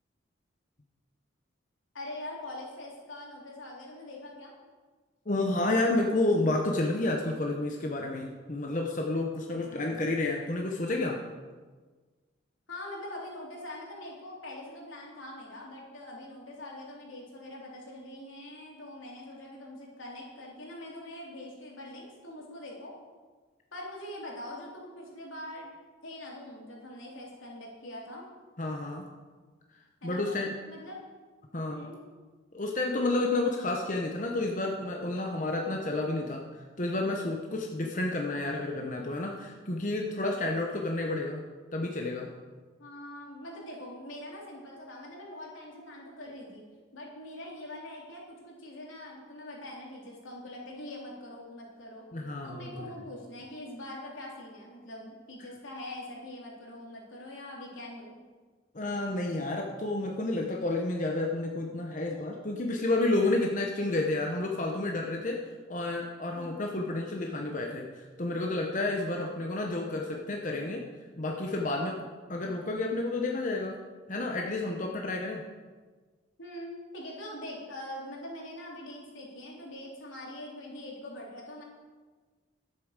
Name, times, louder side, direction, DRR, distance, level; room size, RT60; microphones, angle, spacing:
voice 1, 1.9-4.5 9.5-10.0 12.7-22.9 23.7-25.7 26.0-28.3 30.0-30.4 30.7-31.0 31.7-32.0 42.8-46.6 46.9-52.0 52.4-58.2 66.4-66.5 76.4-81.6, left 1 dB, 85° left, -3 dB, 3.5 m, -43 dB
voice 2, 5.3-11.2 28.6-29.0 30.0-30.5 31.5-31.8 32.5-41.4 41.7-42.3 52.1-52.7 55.4-55.5 58.7-65.4 65.7-70.8 71.1-72.0 72.3-73.8 74.1-75.4, left 2 dB, 40° left, 1 dB, 1.0 m, -30 dB
10.5 x 8.4 x 6.6 m, 1.4 s
head